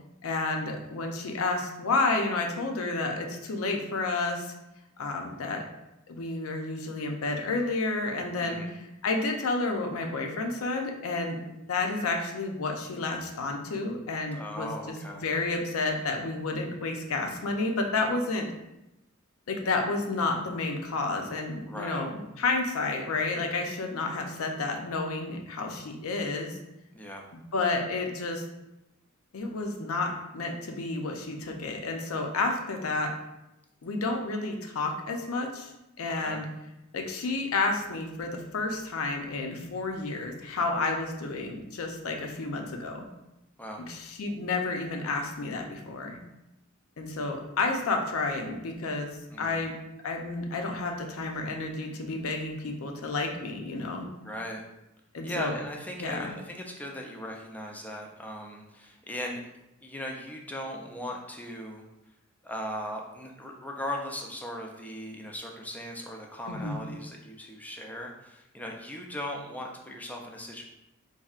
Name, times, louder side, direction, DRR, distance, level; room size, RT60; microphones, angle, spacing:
voice 1, 0.2-4.5 5.0-5.6 6.1-8.6 9.0-11.4 11.7-18.5 19.5-26.6 27.3-28.4 29.3-33.1 33.8-35.7 36.0-36.5 36.9-43.1 43.9-46.2 47.0-49.8 50.0-54.1 55.1-55.6 56.0-56.4 66.5-66.9, left 3 dB, 80° left, 3 dB, 0.5 m, -30 dB
voice 2, 8.4-8.7 14.3-15.2 21.7-22.0 26.9-27.2 36.1-36.4 43.6-43.8 49.3-49.6 54.2-54.6 55.2-59.4 59.8-61.8 62.4-70.6, equal, 10° left, 0 dB, 0.4 m, -38 dB
4.2 x 2.6 x 2.4 m, 0.91 s
head